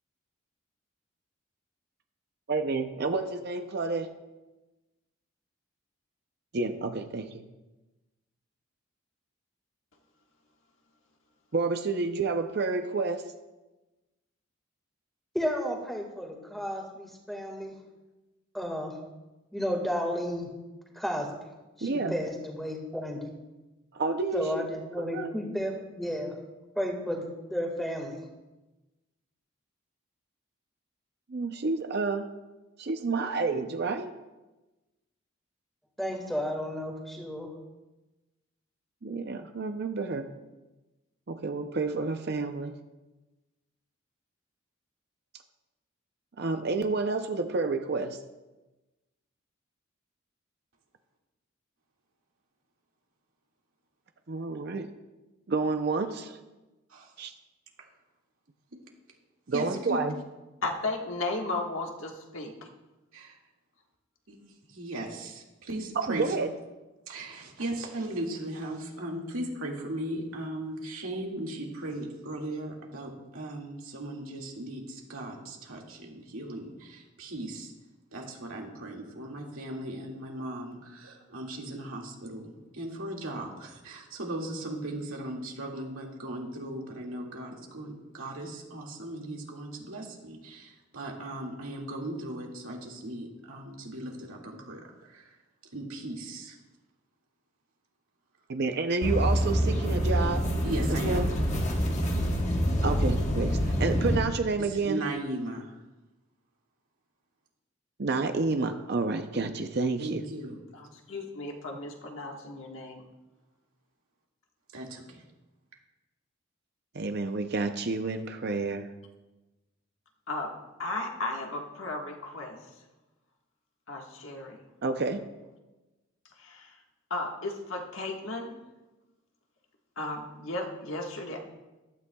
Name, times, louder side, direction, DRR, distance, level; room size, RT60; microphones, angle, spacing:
voice 1, 2.5-4.1 6.5-7.4 11.5-13.2 21.8-22.2 23.9-24.6 25.0-25.3 31.3-32.3 32.8-34.1 39.0-40.3 41.3-42.7 46.4-48.2 54.3-54.9 55.5-56.4 57.2-57.3 59.5-60.2 66.0-66.5 98.5-100.4 101.0-101.3 102.8-105.0 108.0-110.2 116.9-118.9 124.8-125.2, right 3 dB, 50° right, 7 dB, 0.6 m, -29 dB
voice 2, 15.3-17.7 18.5-18.9 19.5-20.5 20.9-21.3 21.8-23.3 24.3-26.4 26.8-28.2 36.0-37.5, equal, ahead, 0 dB, 1.7 m, -32 dB
voice 3, 59.5-60.0 63.1-63.4 64.3-64.4 64.7-66.4 67.1-77.7 78.1-95.4 95.7-96.6 100.6-101.2 104.6-105.8 110.0-110.6 114.7-115.2, right 1 dB, 90° right, -1 dB, 2.1 m, -37 dB
voice 4, 60.6-62.5 110.7-113.0 120.3-120.5 120.8-122.6 123.9-124.6 126.4-126.8 127.1-128.5 130.0-131.4, left 2 dB, 70° left, 1 dB, 1.5 m, -35 dB
sound 1, 99.0-104.2, equal, 35° left, 1.3 m, -26 dB
15.0 x 12.5 x 2.3 m, 1.1 s
head